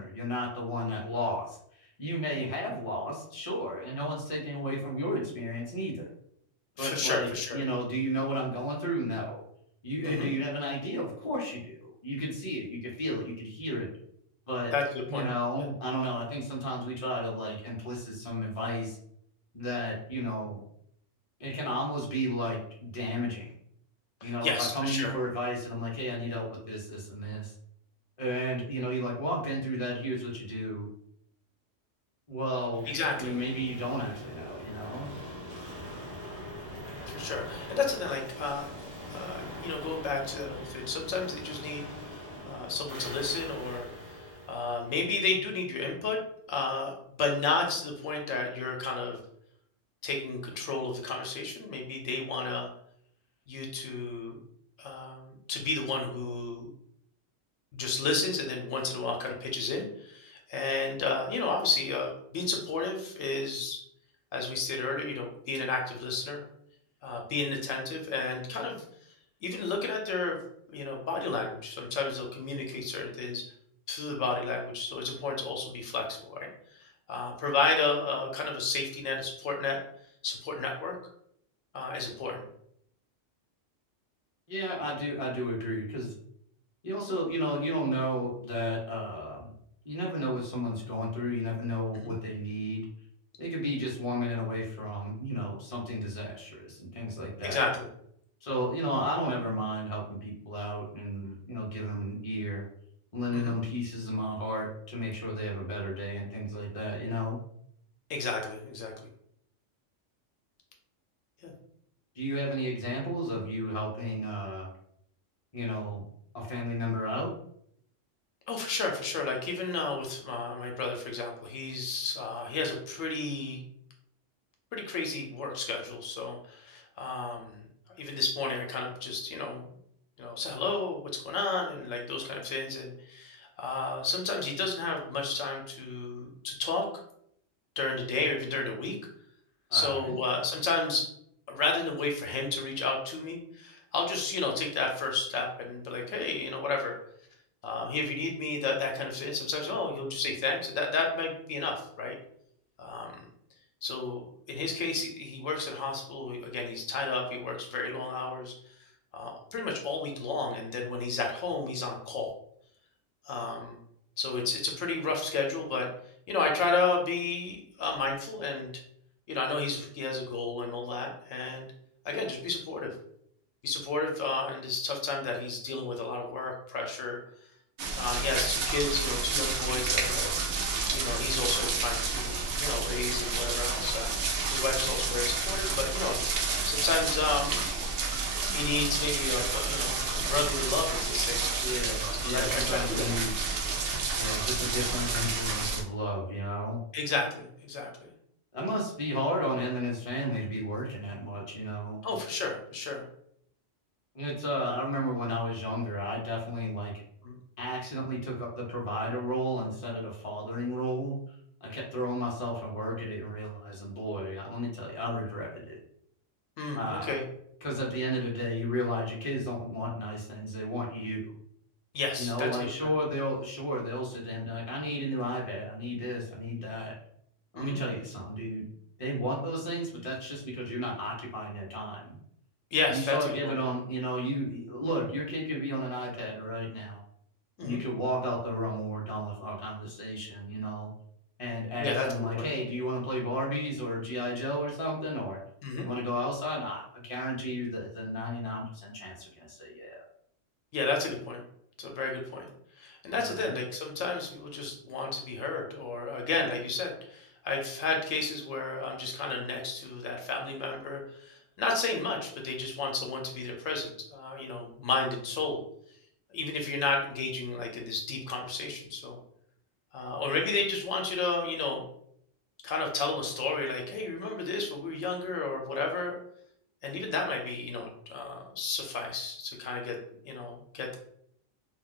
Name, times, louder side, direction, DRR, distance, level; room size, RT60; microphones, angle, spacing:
voice 1, 0.0-6.1 6.8-9.4 9.8-11.7 12.0-13.9 14.5-14.7 15.1-19.0 19.5-20.6 21.4-23.5 24.2-27.5 28.2-30.9 32.3-32.9 33.2-35.2 84.5-86.1 86.8-89.5 89.8-92.9 93.4-97.6 98.4-102.6 103.1-107.4 112.2-114.7 115.5-116.0 116.3-117.3 139.7-140.2 191.6-193.3 194.2-196.8 198.5-202.0 204.1-206.9 207.6-211.2 211.6-215.8 216.7-217.1 217.6-221.2 222.2-227.0 227.5-228.7 229.0-232.0 232.9-237.0 237.6-240.9 241.4-245.4 245.8-250.0 253.1-253.6, equal, 35° left, -3 dB, 0.7 m, -33 dB
voice 2, 6.8-7.6 10.0-10.3 14.7-15.3 15.6-15.7 24.2-25.1 32.9-33.4 37.1-38.7 39.1-43.9 44.1-46.2 46.5-49.2 50.0-52.7 53.5-54.4 54.8-56.7 57.7-63.8 64.3-66.4 67.0-68.8 69.4-70.4 70.7-73.5 73.9-79.8 80.2-80.9 81.7-82.5 91.9-92.1 97.4-97.9 103.3-103.6 108.1-109.1 111.4-111.5 118.5-123.6 124.7-127.6 128.0-129.7 130.2-136.9 137.8-139.0 139.7-141.1 141.5-147.0 147.6-152.1 152.8-153.1 153.8-158.5 159.1-162.3 163.3-163.8 164.2-165.9 166.3-168.7 169.3-171.7 172.0-173.0 173.6-177.2 178.0-180.3 180.9-184.2 184.5-186.2 186.4-187.7 188.5-191.4 192.0-193.1 196.9-198.1 202.0-203.0 207.2-207.4 216.6-217.2 221.9-222.9 227.5-227.8 232.7-233.6 237.6-237.8 241.8-242.1 242.4-242.5 245.6-245.9 250.7-251.4 251.8-252.5 252.8-265.6 266.3-269.2 269.9-271.8 272.6-276.1 276.8-280.0 280.2-281.0, left 4 dB, 80° left, 2 dB, 1.0 m, -32 dB
Dragging the Chains Wet, 32.7-45.6, equal, 40° right, 0.9 m, -42 dB
sound 1, 177.8-195.8, right 4 dB, 70° right, 0.8 m, -30 dB
2.5 x 2.3 x 3.6 m, 0.69 s
omnidirectional pair, 1.3 m